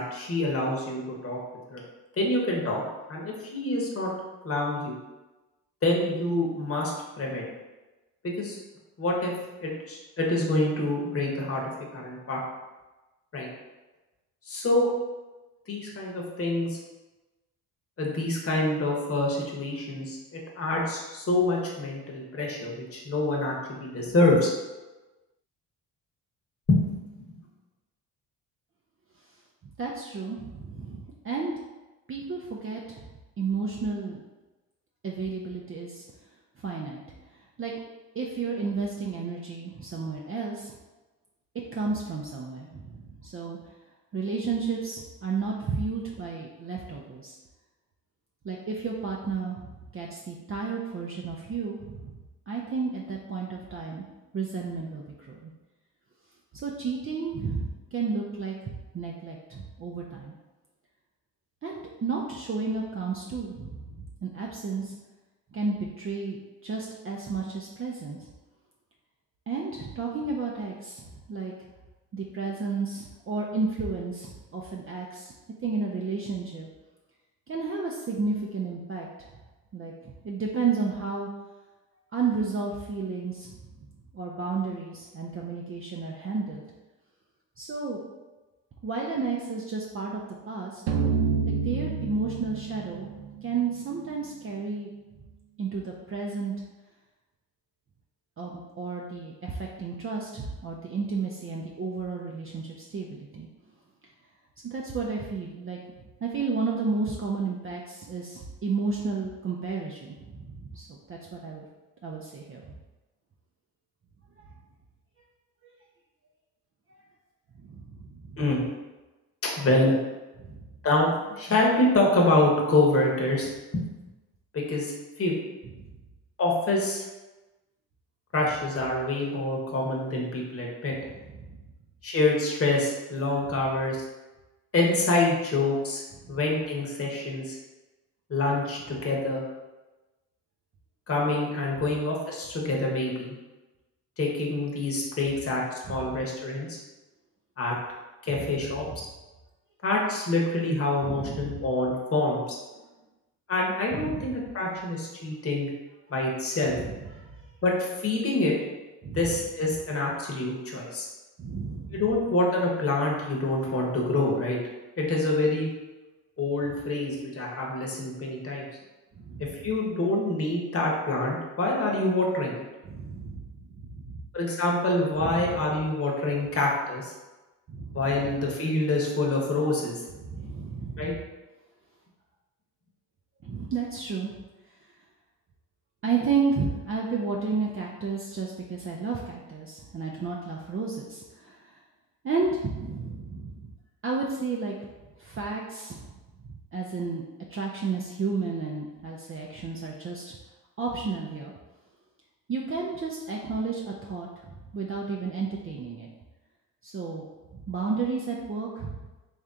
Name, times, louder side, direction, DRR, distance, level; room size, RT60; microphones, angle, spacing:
voice 1, 0.0-1.4 1.7-1.8 2.2-2.8 3.1-4.1 4.4-5.0 5.8-7.5 8.2-8.6 9.0-9.3 9.6-11.6 11.9-12.4 13.3-13.5 14.5-14.9 15.7-16.8 18.0-24.5 26.7-27.2 118.4-118.6 119.4-120.0 120.8-121.1 121.4-123.9 124.5-125.3 126.4-127.0 128.3-130.9 132.0-134.0 134.7-136.0 136.3-137.6 138.3-139.4 141.1-143.3 144.2-145.6 145.9-146.8 147.6-147.8 148.2-149.1 149.8-152.6 153.5-155.7 156.1-156.8 157.6-158.5 159.1-161.1 161.9-164.6 165.0-165.7 166.4-168.6 169.5-172.6 174.3-177.1 177.9-180.0 181.0-181.1, left 2 dB, 30° left, -2 dB, 1.1 m, -26 dB
voice 2, 29.6-31.5 32.1-33.0 33.4-34.2 35.0-36.0 36.6-37.0 37.3-37.7 38.2-40.7 41.7-43.7 44.1-47.4 48.4-52.2 52.5-54.0 54.3-55.5 56.5-60.3 61.6-64.9 65.5-68.3 69.5-71.5 72.1-75.3 75.6-76.7 77.5-79.3 79.7-81.3 82.1-83.6 84.1-86.6 87.6-88.0 88.8-90.2 90.5-90.8 91.6-93.1 93.4-94.9 95.6-96.5 98.4-103.5 104.6-105.8 106.2-111.6 112.0-112.8 114.4-114.5 115.6-115.7 116.9-117.0 117.6-118.4 120.4-120.6 125.8-125.9 131.0-131.6 133.5-133.6 136.2-136.3 145.8-146.2 148.3-148.9 151.0-151.6 153.9-154.3 156.6-157.5 159.0-159.3 161.4-162.0 166.7-166.8 169.2-169.6 172.8-173.5 173.8-174.2 175.2-175.6 177.7-178.4 180.2-181.2 183.4-184.3 186.0-191.8 192.2-193.7 194.0-194.8 195.2-196.2 196.4-197.2 197.5-200.4 200.8-201.5 202.5-206.1 206.8-207.3 207.5-209.1, right 4 dB, 30° right, -2 dB, 0.5 m, -32 dB
sound 1, 90.9-93.8, right 5 dB, 70° right, 0.7 m, -28 dB
3.2 x 2.7 x 3.6 m, 1.1 s
hypercardioid pair, 55°, 43 cm